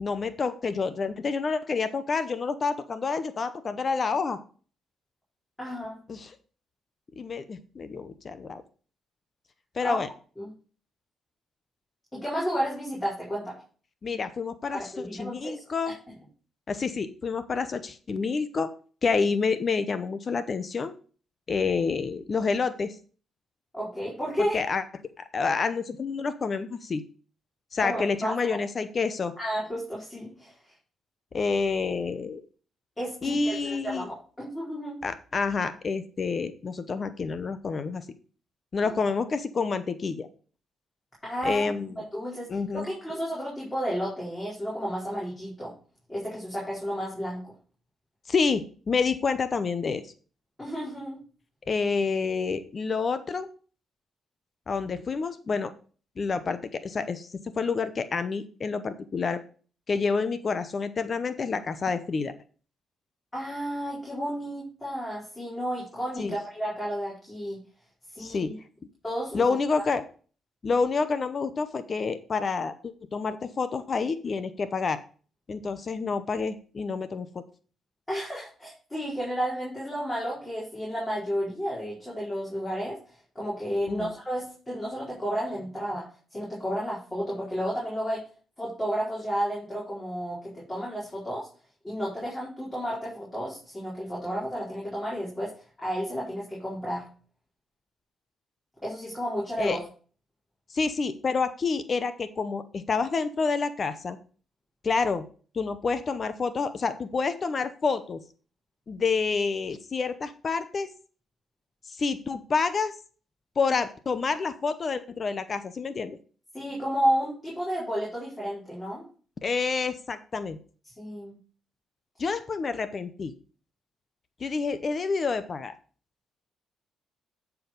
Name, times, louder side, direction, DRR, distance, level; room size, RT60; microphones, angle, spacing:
voice 1, 0.0-4.4 6.1-6.4 7.2-8.6 9.7-10.1 14.0-16.0 16.7-18.7 19.0-20.9 21.5-23.0 24.4-24.8 25.2-27.0 27.7-29.4 31.3-32.4 33.2-34.1 35.0-38.1 38.7-40.3 41.4-42.0 42.5-42.9 48.3-50.0 51.7-53.5 54.7-55.7 56.2-59.4 59.9-62.3 66.2-66.4 68.2-68.5 69.3-70.0 70.6-75.0 75.5-77.4 83.9-84.1 99.6-99.8 100.7-104.2 104.8-105.2 105.5-108.2 108.9-110.9 111.9-112.9 113.6-116.2 119.4-120.6 122.2-123.3 124.4-125.7, left 4 dB, 40° left, 12 dB, 0.7 m, -28 dB
voice 2, 5.6-6.0 9.8-10.0 10.4-10.5 12.1-13.5 14.7-15.6 23.7-24.6 27.8-28.3 29.4-30.7 33.0-35.0 38.8-38.9 41.2-41.7 42.0-42.5 42.7-45.7 46.1-47.5 50.6-51.2 63.3-67.6 68.1-68.5 69.0-69.5 78.1-83.0 83.3-86.0 86.3-88.2 88.6-91.5 91.8-95.5 95.8-97.1 98.8-99.8 116.5-119.0 121.0-121.4, equal, 15° left, -6 dB, 4.5 m, -32 dB
9.6 x 4.6 x 5.2 m, 0.39 s
cardioid pair, 90°, 0 cm